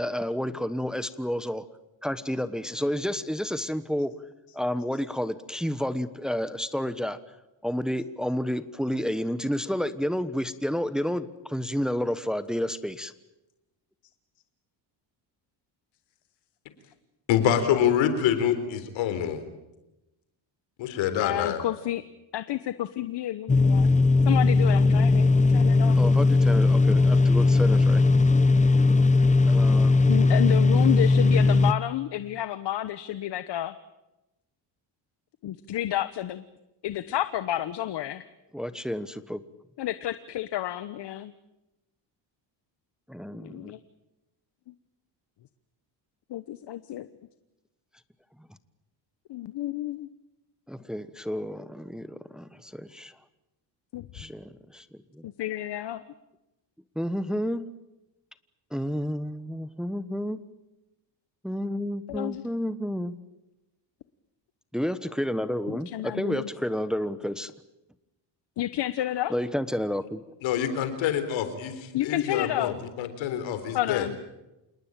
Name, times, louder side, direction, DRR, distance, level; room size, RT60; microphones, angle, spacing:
voice 1, 0.0-1.6 2.0-4.1 4.5-7.2 7.6-13.1 25.9-28.0 29.4-30.1 38.5-39.4 43.1-43.7 50.7-53.1 54.1-55.3 56.9-57.6 58.7-60.4 61.4-63.1 64.7-67.5 69.3-70.2, equal, ahead, 12 dB, 1.2 m, -30 dB
voice 2, 17.3-19.4 20.8-21.6 70.4-74.1, left 9 dB, 85° left, 10 dB, 4.0 m, -26 dB
voice 3, 21.1-22.0 22.3-23.9 24.2-26.0 30.1-33.7 35.4-36.4 36.8-38.2 39.8-41.3 43.4-43.8 46.3-47.1 49.3-50.1 53.9-54.0 55.2-56.0 62.1-62.4 65.7-66.5 68.6-69.3 71.9-72.8 73.7-74.2, left 13 dB, 60° left, 12 dB, 1.1 m, -30 dB
sound 1, 23.5-31.7, left 3 dB, 15° left, 0.8 m, -19 dB
27.5 x 20.0 x 9.0 m, 0.98 s
cardioid pair, 105°, 45 cm